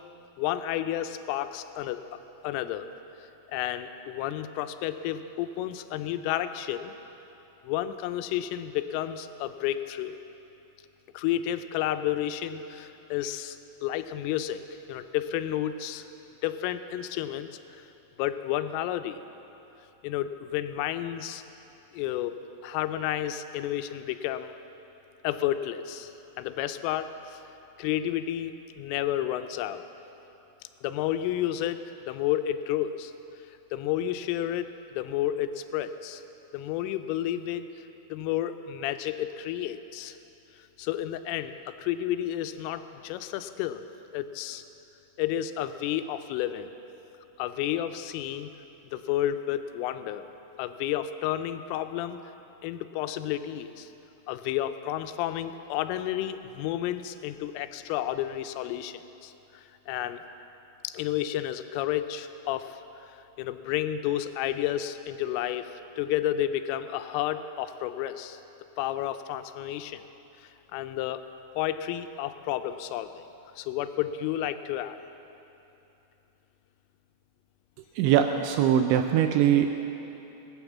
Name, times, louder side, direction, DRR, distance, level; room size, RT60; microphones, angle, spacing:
voice 1, 0.4-2.2 2.4-2.9 3.2-6.9 7.6-10.2 11.1-16.1 16.4-17.9 18.2-19.2 20.0-21.4 21.9-22.4 22.6-24.5 25.2-27.4 27.8-29.9 30.8-31.8 32.1-33.1 33.5-34.7 35.0-36.2 36.5-40.2 40.8-43.8 44.1-44.6 45.2-46.7 47.4-48.5 48.8-50.3 50.6-52.2 52.6-53.9 54.3-60.2 60.8-68.4 68.8-70.0 70.4-71.2 71.6-73.3 73.6-75.0, left 12 dB, 85° left, 10 dB, 3.2 m, -31 dB
voice 2, 78.0-79.7, right 10 dB, 85° right, 6 dB, 2.7 m, -22 dB
19.5 x 9.4 x 7.2 m, 3.0 s
omnidirectional pair, 5.7 m